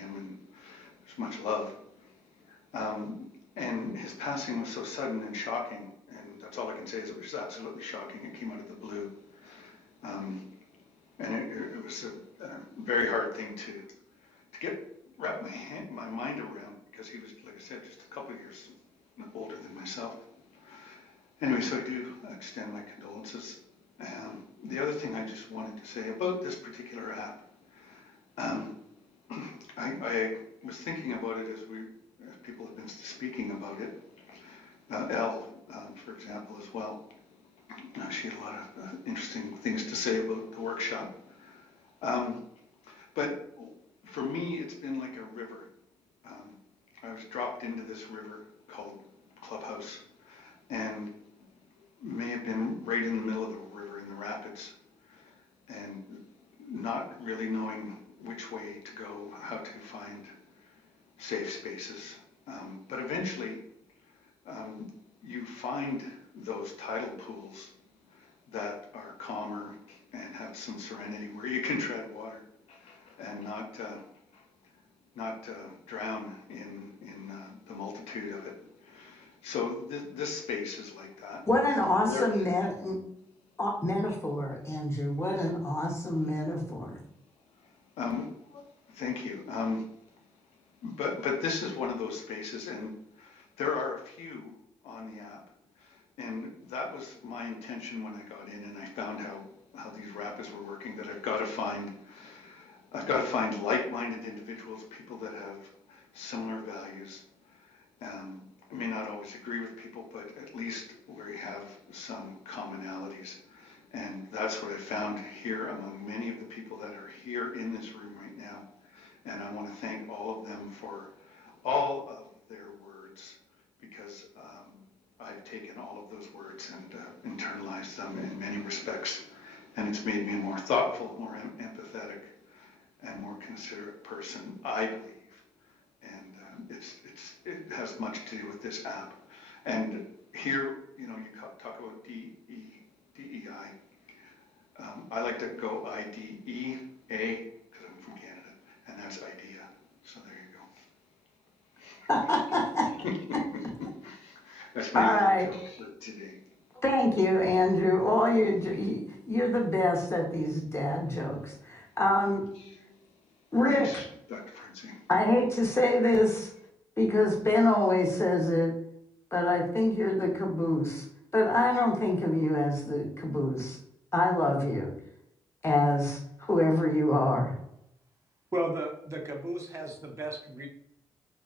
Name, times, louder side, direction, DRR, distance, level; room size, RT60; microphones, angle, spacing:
voice 1, 0.0-3.3 3.6-10.8 11.2-13.9 14.2-14.8 15.1-18.7 19.2-23.6 24.0-28.9 29.3-31.9 32.2-43.7 44.0-45.7 46.2-46.6 47.0-51.3 51.8-54.7 55.0-55.4 55.7-56.2 56.5-60.8 61.2-63.6 64.1-64.2 64.4-64.9 65.2-67.7 68.1-74.4 75.1-82.4 87.6-89.9 90.8-94.5 94.8-95.4 95.8-123.4 123.9-124.8 125.2-135.4 136.0-140.1 140.3-142.8 143.1-143.8 144.1-144.4 144.7-147.5 147.7-150.9 151.8-152.1 153.0-153.5 153.8-156.4 158.4-158.8 162.6-162.9 163.6-165.1, left 4 dB, 85° left, 1 dB, 0.5 m, -37 dB
voice 2, 81.5-83.0 83.6-87.0 152.1-152.9 154.9-155.5 156.8-162.4 163.5-163.9 165.1-166.5 167.0-168.7 169.3-171.0 171.3-173.8 174.1-174.9 175.6-177.5, left 1 dB, 25° left, 0 dB, 0.8 m, -26 dB
voice 3, 178.5-180.7, right 1 dB, 30° right, 1 dB, 0.7 m, -34 dB
2.3 x 2.3 x 2.4 m, 0.73 s
supercardioid pair, 50°, 10 cm